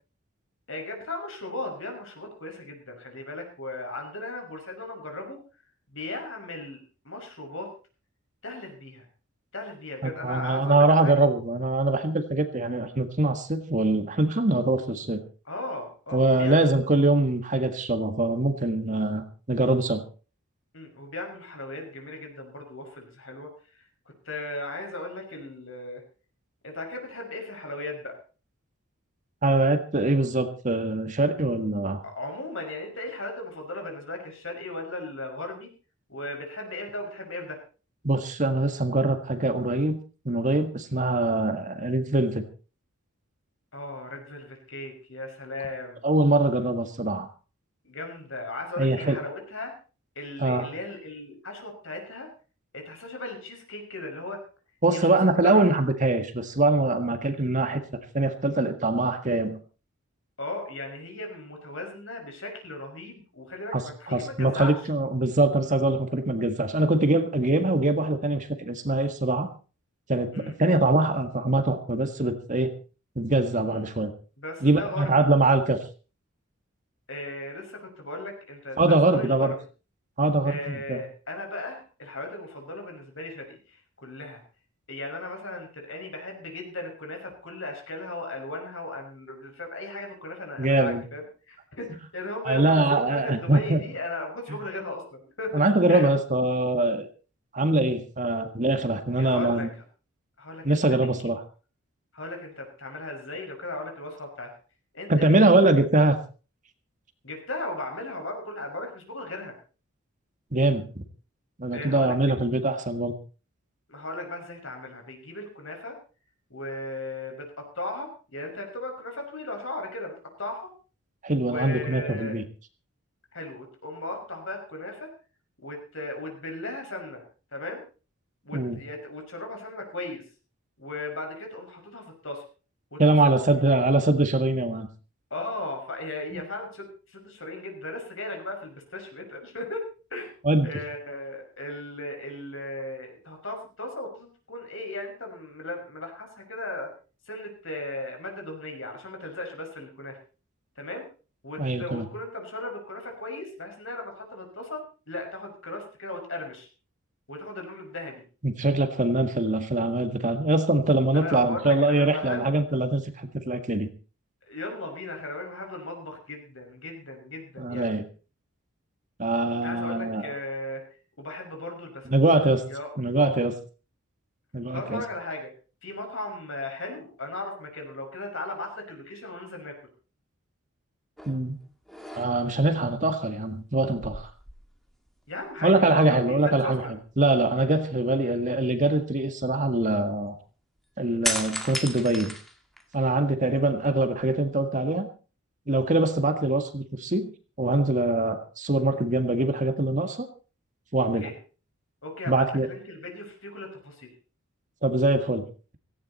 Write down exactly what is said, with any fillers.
آه، جاب بتاع مشروبات، بيعمل مشروبات كويسة جدا خلي بالك. وعندنا هنا في بورسعيد وانا مجربه، بيعمل مشروبات تحلف بيها، تحلف بيها بجد. انا انا عايز اقول انا لك راح على حاجة. اجربه. انا انا بحب الحاجات دي. يعني احنا داخلين على الصيف وال... احنا دخلنا يعتبر في الصيف، اه اه وبيعمل. ولازم كل يوم حاجه تشربها، فممكن آه، نجربه سوا. مم، وبيعمل حلويات جميلة جدا برضو، وافلز حلوة. كنت آه، عايز اقول لك ال... آه، انت على كده بتحب ايه في الحلويات بقى؟ حلويات ايه بالظبط؟ آه، شرقي ولا؟ عموما يعني انت ايه الحلويات المفضلة بالنسبة لك، الشرقي ولا الغربي؟ وبتحب ايه في ده وبتحب ايه في ده؟ بص، انا لسه مجرب حاجه قريب من قريب اسمها ريد فيلفت. اه ريد فيلفت كيك، يا سلام. اول مره اجربها الصراحه. جامدة، عايز اقول هي لك هي حلوه. حلاوتها اللي اللي هي اه. ال- الحشوة بتاعتها تحسها شبه التشيز كيك كده، اللي هو هي بص مش بقى، انا في الاول ما مسكرة. حبيتهاش، بس بعد ما ما اكلت منها حته في الثانيه في الثالثه لقيت طعمها حكايه بقى. اه يعني هي متوازنة بشكل رهيب، وخلي بالك ما حصل تخليك ما حصل، ما تخليك تجزعش. بالظبط. انا لسه عايز اقول لك ما تخليك ما تجزعش. انا كنت جايب جايبها وجايب واحده ثانيه مش فاكر اسمها ايه الصراحه. كانت مم. الثانيه طعمها طعمها تحفه، بس بت ايه بتجزع بعد شويه. بس دي ده بقى كانت غربي. عادله معاه الكف. آه لسه كنت بقول لك انت اه، ده ده غرب ستايل ده غرب. غربي. اه، ده غرب ده. آه انا بقى الحلويات المفضلة بالنسبة لي شرقي كلها. يعني انا مثلا تلقاني بحب جدا الكنافة بكل اشكالها والوانها، وان فاهم اي حاجة في الكنافة انا انا معاك جامد. فاهم. يعني هم آه، يوم لا. ما نزلوا كنافة دبي آه، دي انا ما كنتش باكل غيرها اصلا. انا عايز اجربها يا اسطى. عامله ايه آه من الاخر؟ عشان انا هقول ما لك هقول لك نفسي اجربها الدبي. الصراحه. هقول لك انت بتعملها ازاي، لو كده هقول لك الوصفه بتاعتي. انت انت بتعملها ولا بتجيب. جبتها؟ جبتها وبعملها وبعمل كل حاجه، بقول لك مش باكل غيرها. جامد. انا إيه، كده هقول اعملها في لك البيت احسن برضه. هقول لك بقى ازاي تعملها. بتجيب الكنافه وبتقطعها، يعني انت بتبقى الكنافه طويله شعر كده بتقطعها. حلو، انا عندي كنافه في وحلو، البيت. وتقوم مقطع بقى الكنافه وت... وتبلها سمنه، تمام. وت... مم. يعني وتشربها سمنه كويس. وبعد كده تقوم حاططها في الطاسه كلام على وتسيبها. سد على سد شرايين يا معلم. اه فهي هي فعلا تشد تشد الشرايين جدا. لسه جاي لك بقى في البيستاشيو انت. ودي. آه، ال ال تحطها في الطاسه والطاسه تكون ايه، يعني انت مل- ملحسها كده سنه آه، ماده دهنيه علشان ما تلزقش بس الكنافه، تمام. وت... ايوه وتكون تمام. انت مشرب الكنافه كويس، بحيث انها لما تتحط في الطاسه لا تاخد كراست كده وتقرمش، وتاخد اللون الذهبي. انت شكلك فنان في ال- في الاعمال بتاعتك يا اسطى. انت لما انا نطلع ان بقول شاء لك الله اي انا رحله ولا حاجه، انت بحب. اللي هتمسك حته الاكل دي. يلا بينا، خلي بالك بحب المطبخ جدا جدا جدا يعني. رايق. كنت عايز اقول لك آه... آه، وبحب برضو انا جوعت يا البسبوسه اسطى. يا انا جوعت يا اسطى. الله. انا خلاص جوعت يا اقول لك اسطى. على حاجه، في مطعم آه، حلو انا اعرف مكانه، لو كده تعالى ابعت لك اللوكيشن وننزل ناكل. مم. آه مش هنلحق نتاخر يا عم، الوقت متاخر. يا عم اقول لك عادي، على حاجه المطعم حلوه اقول لك على بيقفلش حاجه اصلا. حلوه. لا لا، انا جت في بالي اللي اللي جرى الطريق الصراحه. ال- ال- كنافه دبي دي. انا عندي تقريبا اغلب الحاجات اللي انت قلت عليها. لو كده بس ابعت لي الوصف بالتفصيل، وهنزل السوبر ماركت جنب اجيب الحاجات اللي ناقصه واعملها. اوكي اوكي، هبعت ابعت لك لي. لينك الفيديو فيه كل التفاصيل. طب زي الفل.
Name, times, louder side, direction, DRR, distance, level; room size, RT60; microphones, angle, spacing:
voice 1, 0.7-5.4 5.9-7.7 8.4-9.0 9.5-11.2 15.5-16.8 20.7-23.8 24.2-26.0 26.6-28.2 32.0-35.7 36.1-37.6 43.7-46.1 47.8-49.7 50.2-52.3 52.7-54.4 54.9-55.1 55.4-55.6 60.4-64.7 70.3-70.5 73.7-73.8 74.4-75.3 77.1-79.5 80.4-84.4 84.9-95.6 95.9-96.1 99.2-99.7 100.4-101.3 102.1-104.5 104.9-105.2 105.5-105.7 107.2-109.6 111.7-112.2 113.9-116.0 116.5-120.1 120.4-120.7 121.4-122.4 123.3-125.1 125.6-127.2 127.5-127.8 128.4-130.2 130.8-132.4 132.9-133.8 135.3-140.3 140.6-146.9 147.3-150.2 150.8-151.1 151.4-156.7 157.3-158.2 161.1-162.6 164.4-167.9 169.6-173.4 174.7-175.5 175.8-179.8 185.3-186.9 201.0-201.3 202.0-204.1, left 2 dB, 65° left, 3 dB, 6.1 m, -36 dB
voice 2, 10.0-15.2 16.1-20.0 29.4-32.0 38.0-40.0 40.3-42.4 46.0-47.3 48.8-49.2 50.4-50.7 54.8-57.8 58.1-59.6 63.7-63.8 64.1-69.5 70.1-72.7 73.2-74.1 74.6-75.8 78.8-79.5 80.2-81.0 90.6-91.0 92.4-93.8 95.5-97.1 97.5-99.7 100.6-101.4 105.1-106.2 110.5-111.0 111.6-113.1 121.2-122.4 128.5-128.8 133.0-134.9 136.3-136.4 140.4-140.7 151.6-152.1 158.4-163.9 167.6-168.0 169.2-170.2 172.1-172.6 173.0-173.5 174.5-175.0 181.3-181.6 182.2-184.3 185.6-186.8 187.2-190.3 191.0-192.3 192.9-195.1 195.7-197.3 197.6-200.3 200.9-201.3 202.3-202.7 204.8-205.4, right 2 dB, 35° right, 8 dB, 1.8 m, -23 dB
sound 1, 181.2-181.4 181.9-182.7 183.8-185.1 185.4-185.6 191.2-193.1 193.6-194.5, equal, ahead, 2.0 m, -34 dB
17.5 x 16.0 x 4.2 m, 0.36 s
head